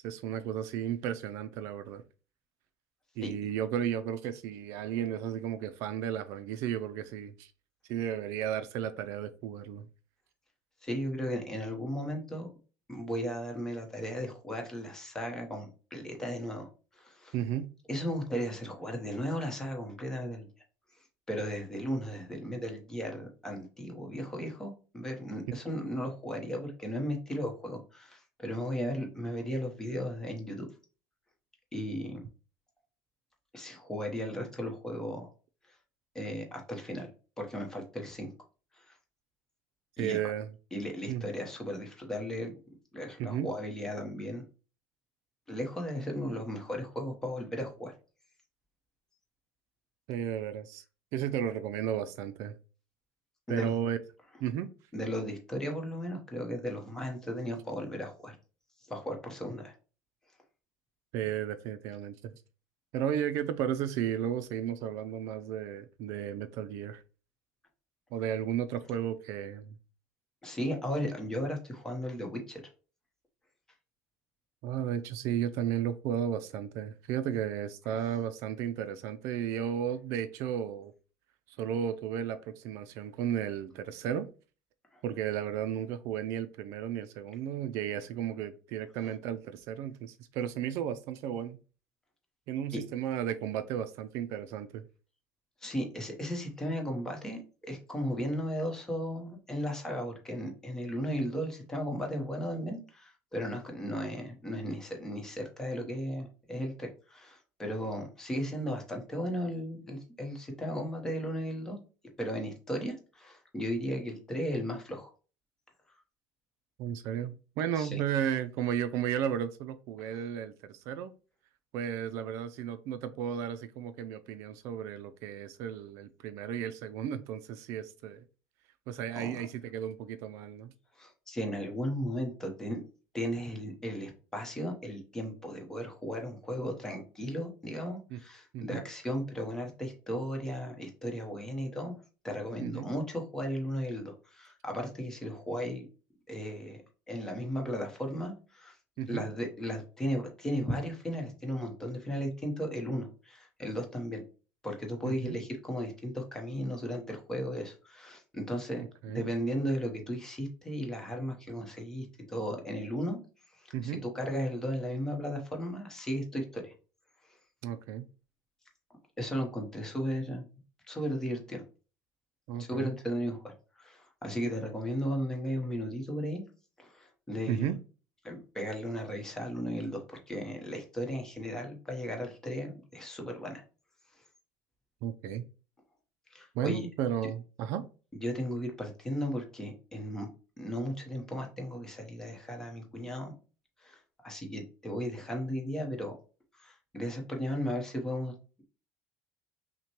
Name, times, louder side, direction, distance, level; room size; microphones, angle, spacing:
voice 1, 0.0-2.0 3.2-7.5 7.9-9.9 17.3-17.7 40.0-40.5 41.1-41.3 43.2-43.5 50.1-50.8 51.1-52.6 53.5-54.0 54.4-54.7 61.1-62.4 62.9-67.0 68.1-69.8 74.6-80.9 81.5-84.3 85.0-91.6 92.5-94.8 116.8-121.1 121.7-128.2 128.9-130.7 138.1-138.2 138.5-138.8 142.6-142.9 149.0-149.2 155.0-155.4 159.0-159.2 163.7-164.0 167.6-168.1 172.5-172.9 177.5-177.8 185.0-185.5 186.5-187.9, right 9 dB, 65° right, 0.4 m, -34 dB
voice 2, 10.8-12.5 12.9-17.3 17.9-20.5 21.3-30.7 31.7-32.2 33.5-35.3 36.1-37.1 37.4-38.3 38.8-39.0 40.0-40.2 40.7-42.5 42.9-44.4 45.5-47.9 53.5-53.7 54.9-58.4 58.9-59.7 70.4-72.6 77.9-78.0 84.9-85.0 89.0-89.1 92.7-92.8 95.6-111.8 112.2-115.1 117.8-118.0 120.0-120.2 129.1-129.3 131.0-132.8 133.1-141.9 142.2-145.9 146.3-146.8 147.1-148.8 149.1-154.2 154.6-163.2 163.5-166.7 169.2-170.5 170.9-171.6 172.5-176.4 176.8-177.6 178.2-183.6 186.3-186.9 188.2-190.3 190.6-193.3 193.8-196.1 196.6-198.6, equal, 10° left, 0.9 m, -36 dB
5.8 x 2.1 x 2.9 m
cardioid pair, 160°, 5 cm